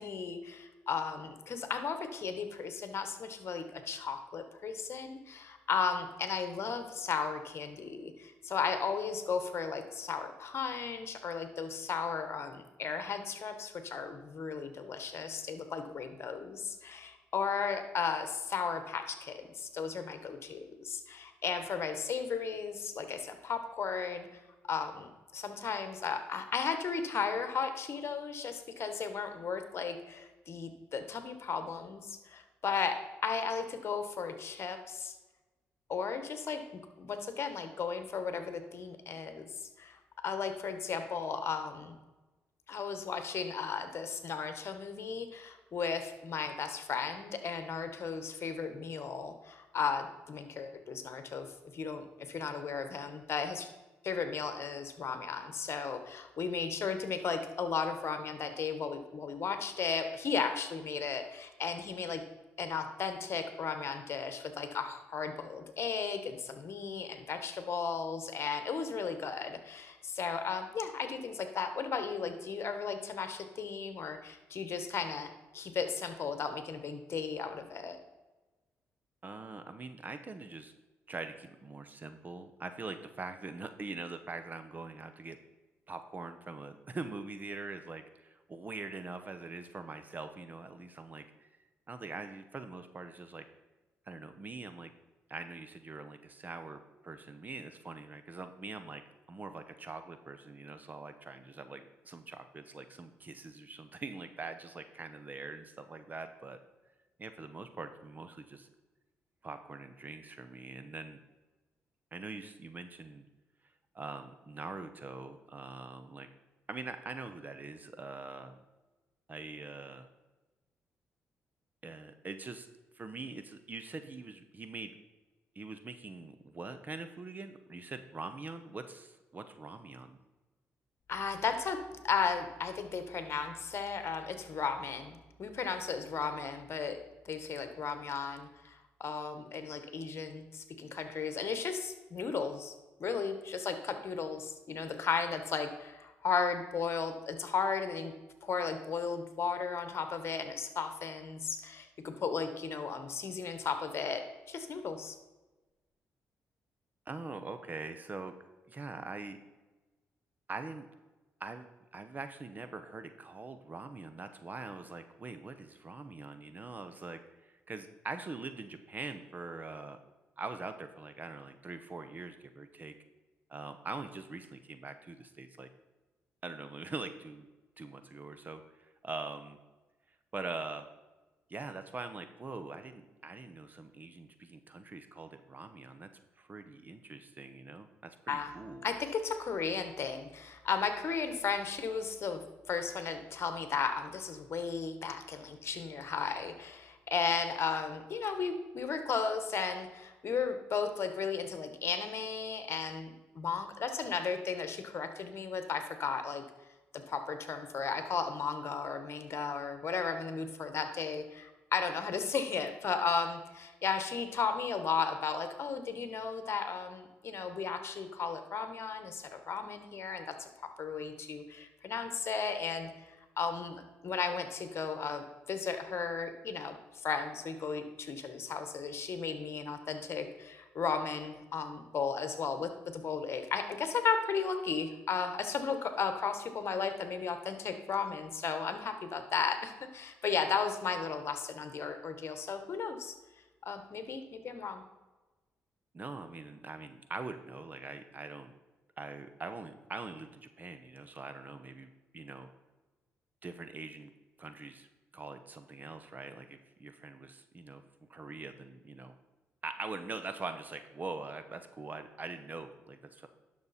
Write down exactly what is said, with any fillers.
um, 'cause I'm more of a candy person, not so much of, like, a chocolate person, um, and I love sour candy, so I always go for, like, Sour Punch or, like, those sour, um, Airhead strips, which are really delicious, they look like rainbows, or, uh, Sour Patch Kids, those are my go-tos, and for my savories, like I said, popcorn, um, sometimes, uh, I I had to retire Hot Cheetos just because they weren't worth, like, the the tummy problems, but I I like to go for chips or just, like, g once again, like, going for whatever the theme is. Uh, like, for example, um, I was watching, uh, this Naruto movie with my best friend, and Naruto's favorite meal uh, the main character is Naruto, if if you don't if you're not aware of him, but his favorite meal is ramyeon, so we made sure to make, like, a lot of ramyeon that day while we while we watched it. He actually made it, and he made, like, an authentic ramyeon dish with, like, a hard-boiled egg and some meat and vegetables, and it was really good. So, um, yeah, I do things like that. What about you? Like, do you ever like to match the theme, or do you just kinda keep it simple without making a big day out of it? Uh, I mean, I tend to just try to keep it more simple. I feel like the fact that no you know, the fact that I'm going out to get popcorn from a movie theater is, like, weird enough as it is for myself, you know, at least I'm like I don't think I for the most part, it's just like I don't know, me, I'm like I know you said you're, like, a sour person. Me, it's funny, right, 'cause I'm me, I'm like I'm more of, like, a chocolate person, you know, so I like try and just have, like, some chocolates, like, some kisses or something like that, just, like, kinda there and stuff like that, but, yeah, for the most part, it's mostly just popcorn and drinks for me, and then I know you s you mentioned, um, Naruto, um, like I mean, I I know who that is, uh, I, uh uh, it's just for me, it's you said he was he made he was making what kind of food again? You said ramyeon? What's what's ramyeon? Uh, that's how, uh, I think they pronounce it, um, it's ramen. We pronounce it as ramen, but they say, like, ramyeon, um, in, like, Asian-speaking countries, and it's just noodles, really, it's just, like, cup noodles, you know, the kind that's, like, hard-boiled it's hard, and then you pour, like, boiled water on top of it, and it softens. You could put, like, you know, um, seasoning on top of it, just noodles. Oh, okay, so, yeah, I I didn't I've I've actually never heard it called ramyeon, that's why I was like, "Wait, what is ramyeon?" You know? I was like 'cause I actually lived in Japan for, uh I was out there for, like, I don't know, like, three or four years, give or take. Um, I only just recently came back to the States, like, I don't know, maybe, like, two two months ago or so, um, but, uh, yeah, that's why I'm like, "Whoa, I didn't I didn't know some Asian-speaking countries called it ramyeon." That's pretty interesting, you know? That's pretty Ah, I cool. think it's a Korean thing. Uh, my Korean friend, she was the first one to tell me that, um, this is way back in, like, junior high, and, um, you know, we we were close, and we were both, like, really into, like, anime and mang that's another thing that she corrected me with, I forgot, like, the proper term for it. I call it a manga or manga or whatever I'm in the mood for that day. I don't know how to say it, but, um, yeah, she taught me a lot about, like, "Oh, did you know that, um, you know, we actually call it ramyeon instead of ramen here, and that's the proper way to pronounce it," and, um, when I went to go, uh, visit her, you know, friends, we go e to each other's houses, she made me an authentic ramen, um, bowl as well with with the boiled egg. I I guess I got pretty lucky. Uh, I stumbled ac across people in my life that made me authentic ramen, so I'm happy about that. But, yeah, that was my little lesson on the or ordeal, so who knows? Uh, maybe maybe I'm wrong. No, I mean I mean, I wouldn't know, like, I I don't I I only I only lived in Japan, you know, so I don't know, maybe, you know, different Asian countries call it something else, right? Like, if your friend was, you know, from Korea, then, you know, I I wouldn't know, that's why I'm just like, "Whoa, uh, that's cool." I I didn't know, like, that's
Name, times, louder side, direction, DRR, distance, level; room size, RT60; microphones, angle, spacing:
voice 1, 0.0-24.4 24.7-35.2 35.9-36.6 37.0-39.5 39.8-41.9 42.7-51.5 51.7-53.7 54.0-62.2 62.6-78.0 131.1-137.0 137.2-142.7 143.0-148.1 148.4-154.2 154.5-155.2 188.3-188.5 188.8-192.4 192.7-206.4 206.9-220.5 220.8-243.1 243.6-244.8, left 6 dB, 55° left, 8 dB, 1.3 m, -35 dB
voice 2, 79.2-80.7 81.1-85.4 85.9-91.5 91.9-93.4 94.1-94.9 95.3-99.0 99.3-106.6 107.2-108.7 109.4-111.2 112.1-113.2 113.9-116.3 116.7-118.6 119.3-120.1 121.8-122.7 122.9-125.0 125.5-130.2 157.1-158.3 158.7-159.4 160.5-160.9 161.4-170.0 170.4-172.9 173.5-175.7 176.4-177.5 177.8-179.6 180.3-180.9 181.5-186.1 186.4-188.9 245.9-248.5 249.0-251.9 252.1-252.5 253.4-254.1 254.4-254.9 255.1-259.2 259.6-263.3, right 3 dB, 35° right, 10 dB, 0.8 m, -43 dB
11.0 x 6.5 x 4.3 m, 1.2 s
cardioid pair, 75°, 5 cm